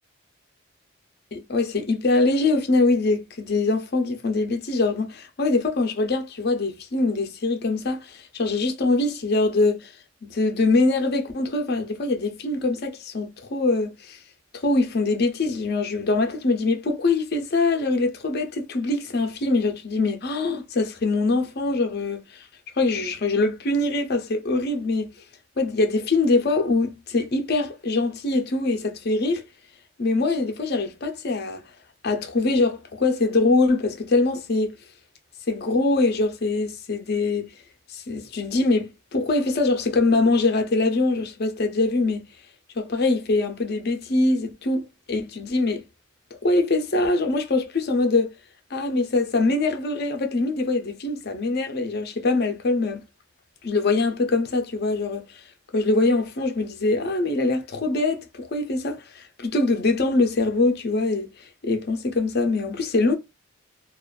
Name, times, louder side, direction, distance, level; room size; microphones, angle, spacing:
voice 1, 1.3-9.9 10.2-14.2 14.5-22.5 22.8-25.1 25.6-29.4 30.0-31.6 32.0-34.7 35.5-37.5 37.9-42.3 42.8-45.8 46.4-48.3 48.7-53.0 53.6-55.4 55.7-63.1, left 3 dB, 50° left, 0.6 m, -23 dB
2.4 x 2.2 x 2.3 m
head